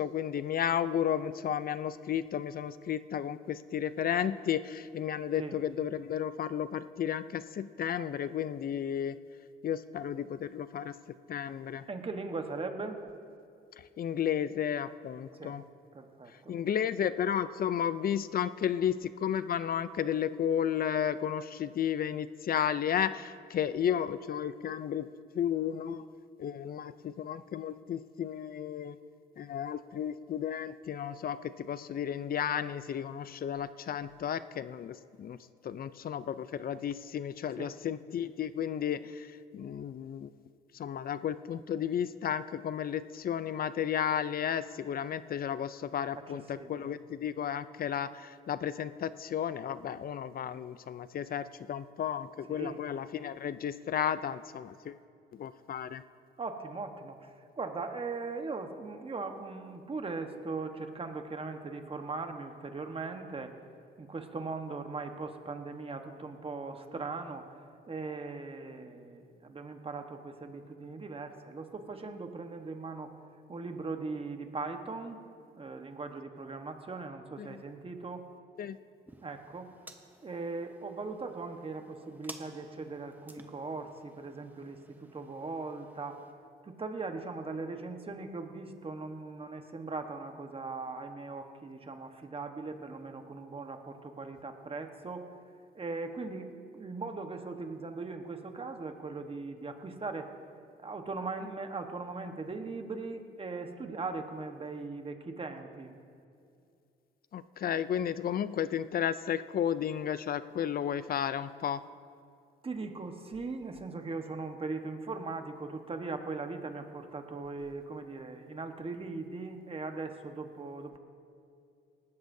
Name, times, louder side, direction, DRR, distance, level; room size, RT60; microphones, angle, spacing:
voice 1, 0.0-9.2 9.6-10.9 11.3-11.8 14.0-15.6 16.5-25.1 25.3-26.0 26.4-29.0 29.4-35.4 35.6-40.3 40.7-55.0 55.3-56.0 77.4-77.6 78.6-78.8 107.3-111.8, left 9 dB, 50° left, 15 dB, 0.4 m, -33 dB
voice 2, 11.9-13.0 15.4-15.6 15.9-16.6 37.6-37.7 46.3-46.9 52.5-52.8 56.4-63.5 64.0-67.5 67.9-73.1 73.5-75.2 75.6-78.2 79.2-79.7 80.2-86.2 86.6-95.3 95.7-100.3 100.8-105.9 112.6-121.0, right 3 dB, 30° right, 5 dB, 1.2 m, -39 dB
sound 1, 79.1-86.3, right 1 dB, 10° right, 1.0 m, -54 dB
19.0 x 14.5 x 2.7 m, 2.4 s
cardioid pair, 90°, 20 cm